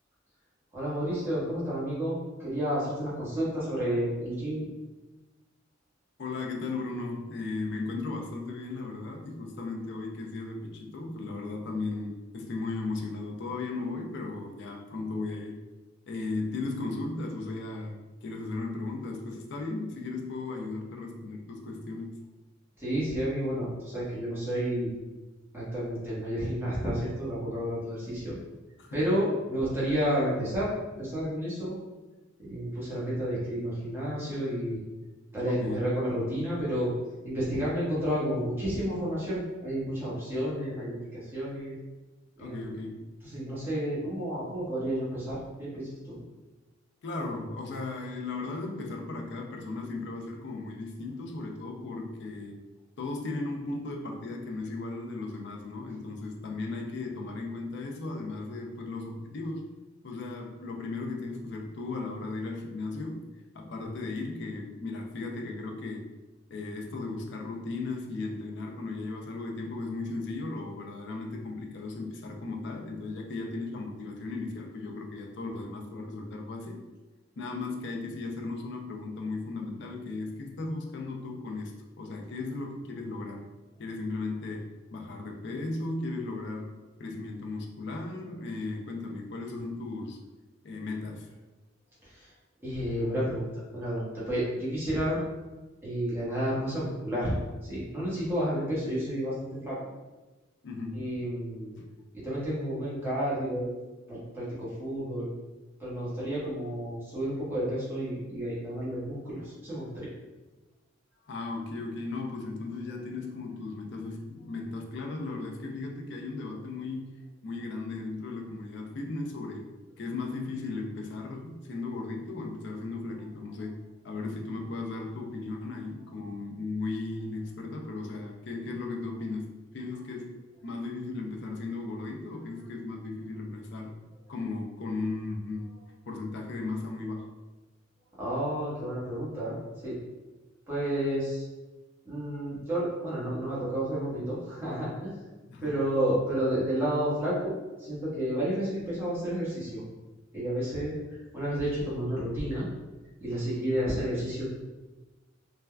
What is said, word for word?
Hola Mauricio, ¿cómo estás amigo? Quería hacerte unas consultas sobre el gym. Hola, ¿qué tal, Bruno? Eh, me encuentro bastante bien, la verdad, y justamente hoy que es día de pechito, la verdad también estoy muy emocionado. Todavía no voy, pero ya pronto voy a ir. Eh, ¿tienes consultas? O sea, ¿quieres hacerme preguntas? Pues está bien, si quieres puedo ayudarte a responder tus cuestiones. Sí, sí, amigo. Bueno, tú sabes que yo no soy actualmente el mayor gimnasta, ¿cierto? Tampoco hago tanto ejercicio. Pero me gustaría empezar, empezar con eso. Y me puse la meta de inscribirme al gimnasio y tal vez Ok, empezar con la rutina, pero investigando he encontrado como muchísima información. Hay muchas opciones, hay aplicaciones. ok, ok. em, entonces, no sé, ¿cómo, cómo podría yo empezar? ¿Qué piensas tú? Claro, o sea, eh, la verdad empezar para cada persona siempre va a ser como muy distinto, sobre todo porque todos tienen un punto de partida que no es igual al de los demás, ¿no? Entonces también hay que tomar en cuenta eso, además de pues los objetivos. O sea, lo primero que tienes que hacer tú a la hora de ir al gimnasio, aparte de ir, que mira, fíjate que creo que eh, esto de buscar rutinas y entrenar cuando ya llevas algo de tiempo es muy sencillo, lo verdaderamente complicado es empezar como tal. Entonces ya que ya tienes la motivación inicial, pues yo creo que ya todo lo demás te va a resultar fácil. Nada más que hay que sí hacernos una pregunta muy fundamental, que es, ¿qué estás buscando tú con esto? O sea, ¿qué es lo que quieres lograr? ¿Quieres simplemente bajar de peso? ¿Quieres lograr crecimiento muscular? Eh, cuéntame, ¿cuáles son tus eh, metas? Eh, buena pregunta, buena pregunta. Pues yo quisiera eh, ganar masa muscular, ¿sí? No necesito bajar de peso, yo soy bastante flaco. Ujú. Y, mm, y también tengo buen cardio, prac- practico fútbol, pero me gustaría como subir un poco de peso y, y ga- ganarle músculos. Eso me gustaría. Ah, ok, ok, no, pues entonces ya tienes como tus metas, es- metas claras. La verdad es que fíjate que hay un debate muy, muy grande dentro de la comunidad fitness sobre qué es más difícil, empezar siendo gordito o empezar siendo flaquito. No sé, a ver si tú me puedas dar tu opinión ahí, como muy inexperta, pero o sea, ¿qué, qué es lo que tú opinas? ¿Piensas que es más difícil empezar siendo gordito o piensas que es más difícil empezar como con un porcentaje de masa muy bajo? Oh, qué buena pregunta. Sí, pues mm, yo, bueno, no, no me ha tocado ser gordito, pero, pero de- del lado flaco, siento que varias veces he empezado a hacer ejercicio. Y a veces, una vez de hecho tomé una rutina y la seguí de hacer ejercicio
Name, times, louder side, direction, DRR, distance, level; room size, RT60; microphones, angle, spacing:
voice 1, 0.7-4.7 22.8-24.9 25.5-28.4 28.9-30.7 31.0-31.7 32.4-34.8 35.3-36.9 37.2-41.8 42.4-42.6 43.3-46.2 92.0-92.3 92.6-93.4 93.7-95.2 95.8-97.3 97.6-99.3 99.6-99.8 100.9-101.8 102.2-103.7 104.1-105.3 105.8-110.1 138.2-139.6 139.8-139.9 140.7-141.5 142.0-145.1 145.6-149.8 150.3-150.9 151.3-152.7 153.2-154.4, equal, 10° right, -9 dB, 1.0 m, -31 dB
voice 2, 6.2-15.6 16.1-22.2 28.8-29.1 35.5-35.8 42.4-43.1 47.0-52.6 53.0-59.7 60.0-63.3 63.5-66.1 66.5-76.8 77.4-83.5 83.8-86.7 87.0-90.2 90.6-91.3 100.6-101.2 111.3-130.4 130.6-133.9 134.3-135.7 136.1-137.3 145.5-145.9, left 3 dB, 60° left, 1 dB, 0.4 m, -36 dB
3.3 x 2.2 x 2.2 m, 1.2 s
head